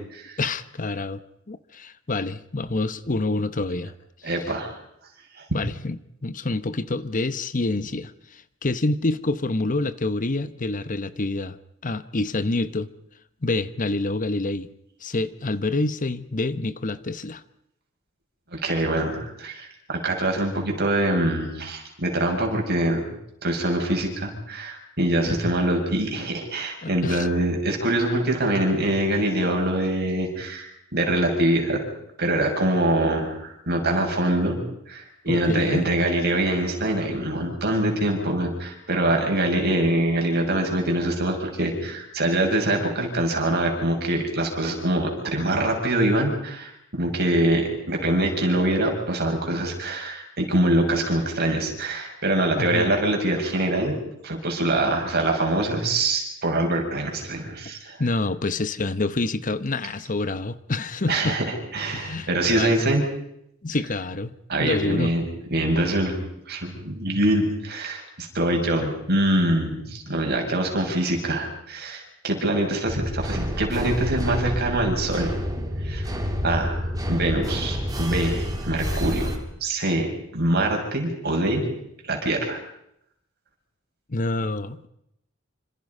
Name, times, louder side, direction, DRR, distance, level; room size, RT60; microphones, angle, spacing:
voice 1, 0.4-1.2 1.5-3.9 5.5-11.6 11.8-12.9 13.4-14.7 15.0-17.4 26.8-27.3 35.3-35.9 52.6-52.9 58.0-61.4 61.9-62.8 63.6-64.3 64.6-65.1 84.1-84.9, left 2 dB, 40° left, 13 dB, 1.0 m, -27 dB
voice 2, 4.2-4.7 5.4-5.5 18.5-23.0 23.4-31.8 32.2-34.6 34.9-53.9 54.2-58.0 61.1-61.4 61.7-63.0 64.5-65.2 65.5-66.2 66.5-75.3 75.8-76.1 76.4-79.3 79.6-81.7 82.0-82.6, right 1 dB, 50° right, 2 dB, 6.7 m, -24 dB
sound 1, 72.9-79.4, equal, 20° right, 3.4 m, -28 dB
27.5 x 26.0 x 5.5 m, 0.77 s
head